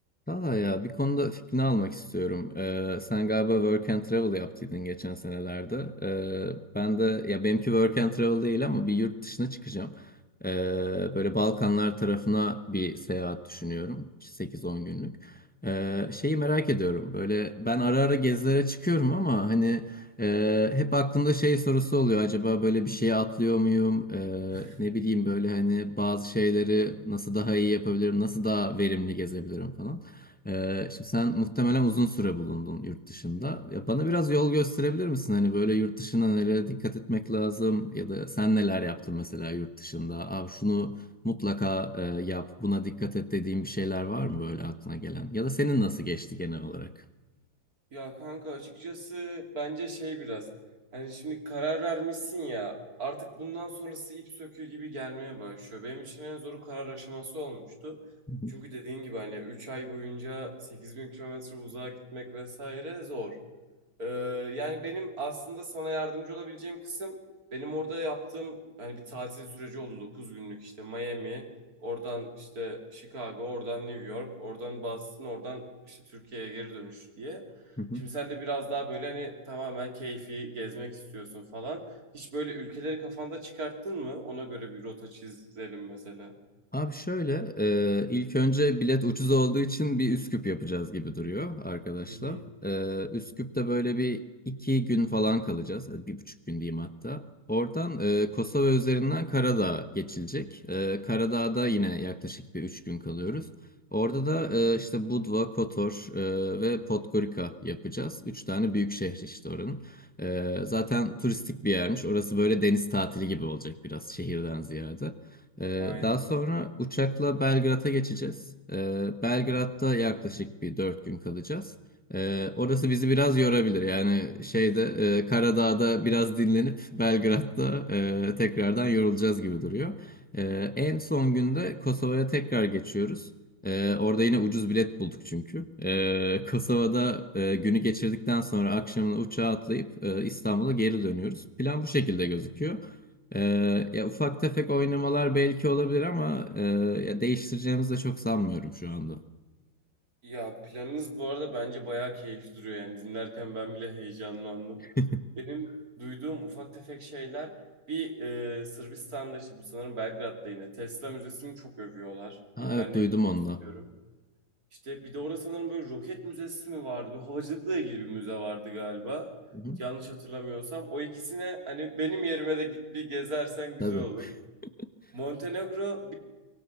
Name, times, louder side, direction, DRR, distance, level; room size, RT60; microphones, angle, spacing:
voice 1, 0.3-10.1 10.4-40.9 41.2-46.9 58.3-58.6 77.8-78.1 86.7-97.2 97.5-103.5 103.9-115.1 115.6-118.4 118.7-121.7 122.1-133.3 133.6-142.9 143.3-149.2 155.0-155.2 162.6-163.6 169.6-169.8 173.8-174.3, equal, 10° left, 10 dB, 0.4 m, -28 dB
voice 2, 47.9-50.5 50.9-58.0 58.5-63.4 64.0-67.2 67.5-71.5 71.8-77.4 77.9-81.8 82.1-86.3 92.1-92.5 115.8-116.2 124.5-124.6 150.2-154.8 155.5-155.7 156.0-157.5 157.9-163.0 163.6-163.9 164.8-169.3 169.8-174.3 175.1-176.1, right 2 dB, 50° right, 4 dB, 3.4 m, -36 dB
24.0 x 23.0 x 7.2 m, 1.2 s
omnidirectional pair, 2.1 m